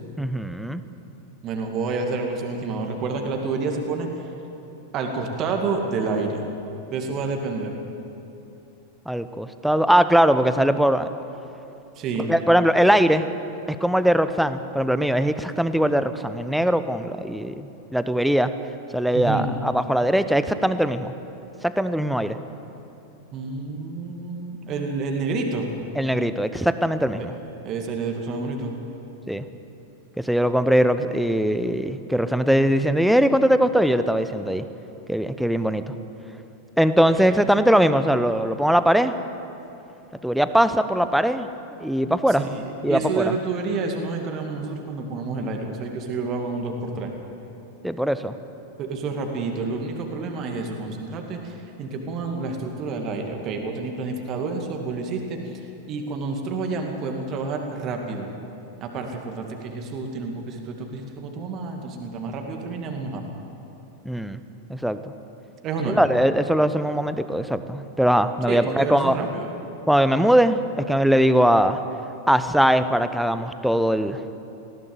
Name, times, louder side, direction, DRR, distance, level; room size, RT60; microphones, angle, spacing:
voice 1, 0.2-0.8 9.1-11.1 12.2-13.3 13.7-18.5 18.9-21.1 21.6-22.4 26.0-27.3 29.3-29.4 30.2-34.6 35.1-35.8 36.8-39.1 40.2-41.5 41.8-42.4 42.8-43.3 47.8-48.3 64.0-64.4 64.7-65.0 65.9-69.2 69.9-71.8 72.3-74.2, equal, ahead, 11 dB, 0.9 m, -21 dB
voice 2, 1.4-4.1 4.9-6.4 6.9-7.7 12.0-12.3 19.1-19.5 23.3-25.7 27.2-27.3 27.6-28.8 37.1-37.3 42.4-47.1 48.8-58.3 58.8-63.2 65.6-66.0 68.5-69.5, right 4 dB, 35° right, 3 dB, 2.3 m, -29 dB
20.0 x 16.0 x 8.0 m, 3.0 s
figure-of-eight pair, 90°, 0 cm